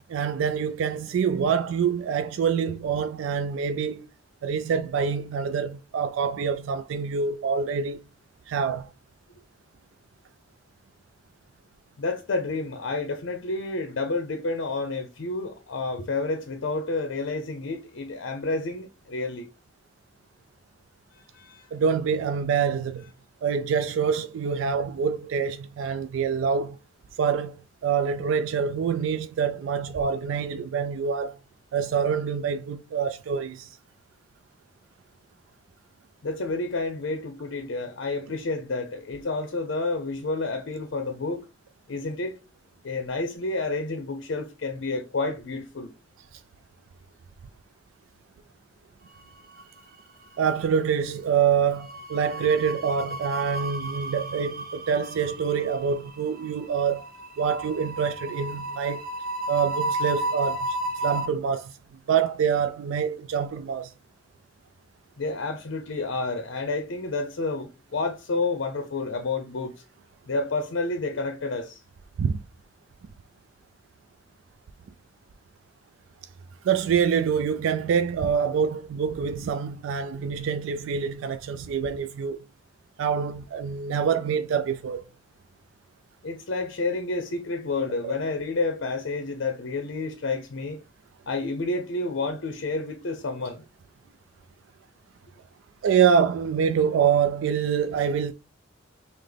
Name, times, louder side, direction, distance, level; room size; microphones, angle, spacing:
voice 1, 0.1-4.1 4.4-8.0 8.5-8.9 21.7-23.1 23.4-26.8 27.1-31.4 31.7-33.8 46.3-46.4 50.4-57.1 57.4-59.0 59.5-61.8 62.1-63.9 72.2-72.4 76.6-82.5 83.0-85.0 88.0-88.1 95.8-98.3, right 7 dB, 90° right, 0.3 m, -26 dB
voice 2, 12.0-19.5 21.1-21.7 36.2-41.5 41.9-42.4 42.8-45.9 65.2-69.7 70.3-71.8 86.2-90.8 91.3-93.6, left 3 dB, 85° left, 0.6 m, -30 dB
sound 1, 49.2-50.0 50.3-50.5 51.7-61.3, right 1 dB, 50° right, 0.8 m, -33 dB
5.7 x 2.0 x 3.3 m
head